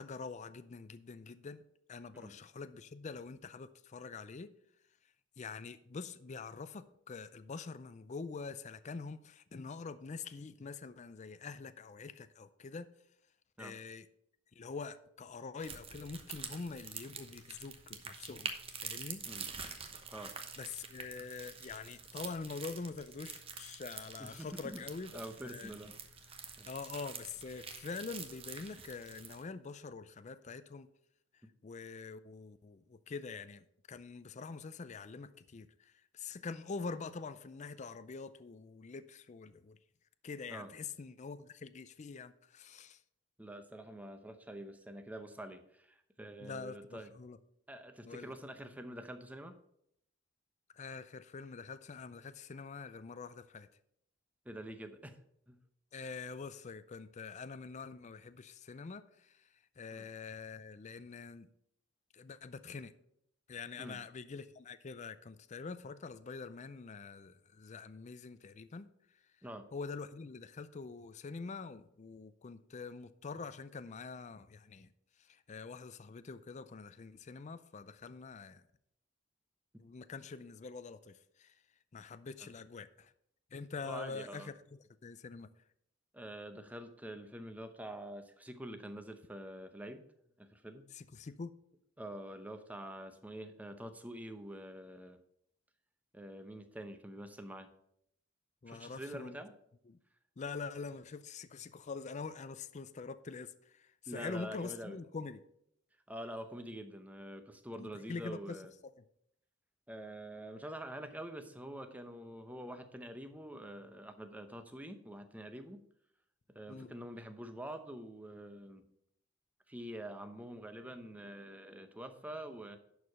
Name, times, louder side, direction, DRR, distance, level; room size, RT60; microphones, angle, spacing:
voice 1, 0.0-4.5 5.4-12.9 13.6-14.1 14.6-18.5 18.8-19.2 20.6-25.1 25.4-25.7 26.7-30.9 31.6-35.7 36.1-39.8 40.2-43.0 46.4-47.4 48.1-48.3 50.8-53.7 55.9-59.0 59.8-61.5 62.1-62.9 63.5-68.9 69.7-74.9 75.3-78.6 79.8-81.5 81.9-83.1 83.5-85.5 90.9-91.5 98.6-99.3 99.9-100.0 100.4-103.5 103.8-105.4 107.7-108.6 116.7-116.9, left 4 dB, 35° left, 13 dB, 0.4 m, -45 dB
sound 1, 15.6-29.4, right 5 dB, 30° right, 0.9 m, -47 dB
voice 2, 24.2-24.8 25.1-25.9 26.2-26.7 40.5-40.7 43.4-47.1 47.7-49.5 54.4-55.2 55.5-55.6 59.9-60.1 63.8-64.0 69.4-69.7 82.4-82.5 83.8-84.5 86.1-90.0 90.4-90.9 92.0-95.2 96.1-97.7 98.7-99.5 104.1-105.0 106.1-108.7 109.9-115.8 116.5-118.8 119.7-122.8, right 1 dB, 10° right, 8 dB, 0.7 m, -46 dB
11.0 x 4.8 x 5.5 m, 0.73 s
head